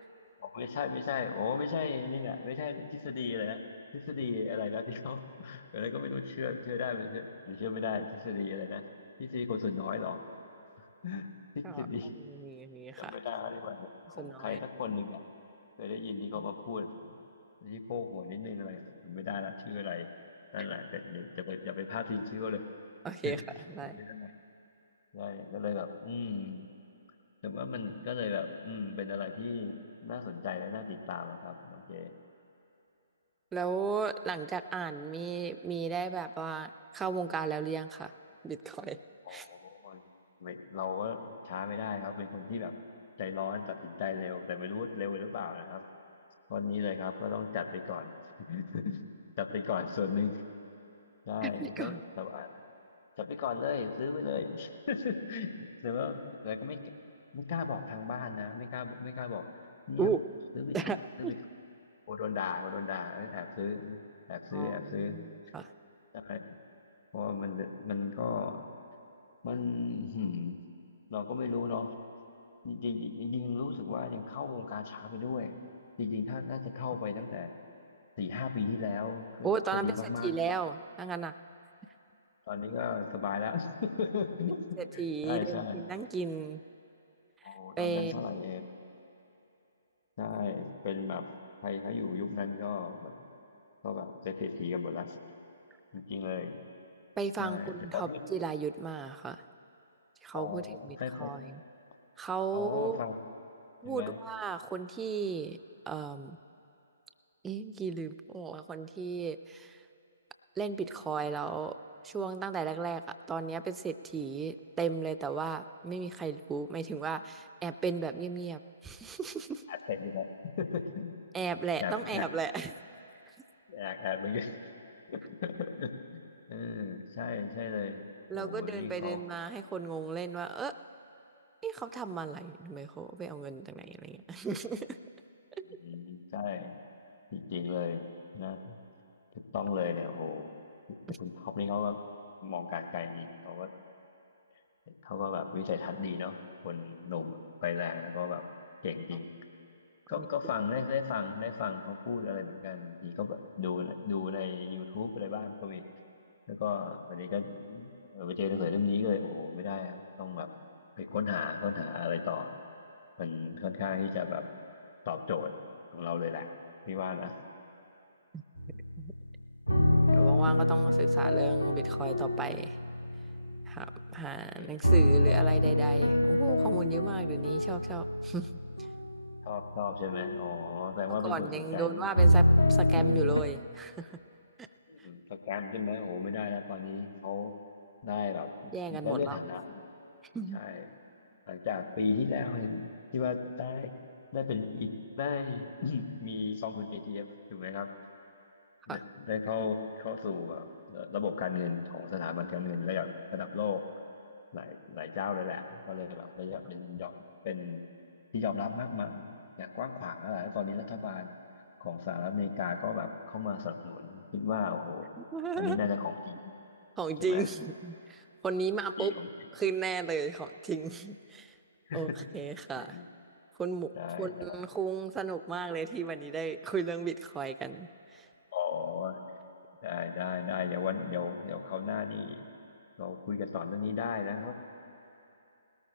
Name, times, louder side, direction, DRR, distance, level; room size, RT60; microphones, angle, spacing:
voice 1, 0.4-3.6 3.9-8.8 9.2-10.2 10.8-11.3 11.5-12.1 13.0-15.2 15.8-17.2 17.6-20.1 20.5-22.6 23.2-23.3 23.8-24.3 25.1-26.6 27.4-32.1 39.3-40.0 40.4-42.7 43.2-45.8 46.5-48.1 48.4-49.0 49.4-50.4 51.3-52.5 53.2-56.9 57.3-59.6 59.9-60.1 60.5-60.8 61.2-61.4 62.1-64.0 64.3-65.2 66.1-66.6 67.1-68.6 69.4-70.6 71.1-71.9 72.6-75.6 76.0-77.5 78.2-80.4 82.5-84.6 84.9-85.8 87.4-88.6 90.2-91.3 91.6-93.3 93.8-95.2 95.9-96.6 97.4-98.2 100.3-101.3 102.5-103.1 103.8-104.2 119.7-120.3 120.6-121.2 121.8-122.2 123.7-124.5 125.1-126.2 126.5-128.0 128.3-129.2 135.8-136.8 137.3-138.1 138.3-138.8 139.5-140.5 140.9-142.0 142.4-143.7 144.9-146.4 146.6-148.4 148.8-149.3 150.1-155.8 156.5-160.5 161.0-162.5 163.2-164.4 165.0-165.5 165.9-166.5 166.9-167.3 174.6-174.8 179.4-182.1 184.9-187.5 188.0-189.8 190.5-190.9 191.5-193.9 194.3-197.9 198.9-203.8 204.5-207.1 207.4-207.8 208.3-211.3 211.8-215.1 215.6-216.4 217.2-217.5 219.0-219.3 221.9-222.2 222.8-223.1 223.9-224.6 228.5-229.2 229.8-232.4 233.0-234.7, left 6 dB, 45° left, 6 dB, 0.9 m, -35 dB
voice 2, 12.3-13.2 14.2-14.6 16.4-16.5 23.0-23.4 23.7-24.0 33.5-38.1 38.4-39.0 39.3-39.5 51.4-52.0 60.0-60.2 60.7-61.3 64.5-65.7 79.4-79.9 80.2-81.3 84.8-86.6 87.8-88.4 97.2-99.4 100.2-101.6 102.2-103.0 103.8-105.6 105.9-106.4 107.4-109.8 110.6-111.8 112.0-119.6 121.3-122.7 128.3-130.7 131.6-135.0 135.6-135.8 141.1-141.2 150.2-150.5 168.3-168.4 169.0-169.1 170.1-172.8 173.7-178.5 181.2-184.1 184.6-184.7 188.7-189.4 190.3-190.6 198.9-199.0 215.3-215.8 217.0-219.1 219.5-221.5 221.9-223.0 223.6-223.9 224.2-228.3, right 5 dB, 10° right, 10 dB, 0.4 m, -35 dB
sound 1, 168.6-169.3 169.7-174.2 174.8-180.5 182.2-183.4, left 1 dB, 80° left, 0.8 m, -26 dB
20.5 x 18.0 x 2.2 m, 2.9 s
figure-of-eight pair, 130°, 0 cm